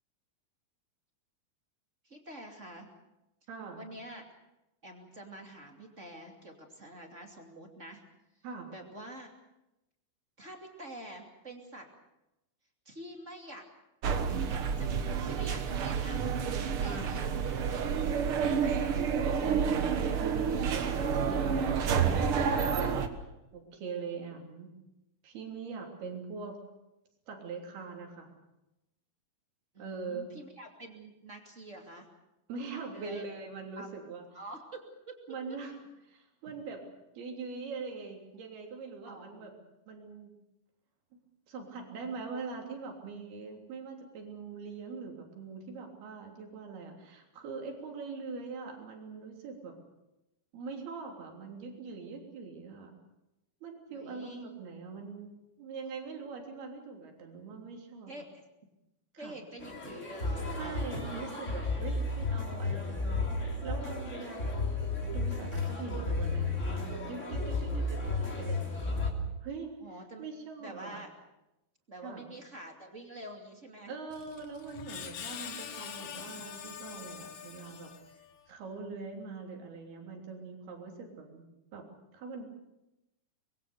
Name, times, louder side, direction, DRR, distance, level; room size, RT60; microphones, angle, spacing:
voice 1, 2.0-2.9 3.8-4.2 4.8-8.0 8.7-9.3 10.4-11.9 12.8-13.6 14.4-14.9 15.2-16.2 16.6-17.3 17.6-18.9 29.7-32.1 32.9-33.4 33.8-33.9 34.3-35.6 36.5-36.6 39.0-39.6 53.9-54.5 58.1-58.4 59.2-60.5 61.1-61.2 69.8-70.3 70.6-71.1 71.9-73.9 76.3-76.4, right 1 dB, 20° right, 2 dB, 2.5 m, -47 dB
voice 2, 3.5-3.8 8.4-8.7 16.8-17.1 19.4-23.1 23.5-24.7 25.2-26.6 27.3-28.3 29.8-30.3 32.5-34.3 35.3-35.8 36.1-36.8 37.1-39.5 39.9-40.3 41.5-49.7 50.5-52.9 53.6-55.3 55.6-58.1 59.1-59.4 60.6-64.5 65.1-69.1 69.4-71.0 72.0-72.3 73.9-77.9 78.5-81.4 81.7-81.9 82.1-82.5, right 4 dB, 80° right, 2 dB, 5.3 m, -42 dB
sound 1, 14.0-23.1, right 6 dB, 60° right, 1.4 m, -29 dB
sound 2, 59.6-69.1, left 2 dB, 20° left, 2.9 m, -33 dB
Screech, 74.1-78.4, left 8 dB, 65° left, 3.0 m, -44 dB
25.0 x 22.0 x 6.9 m, 0.92 s
omnidirectional pair, 4.4 m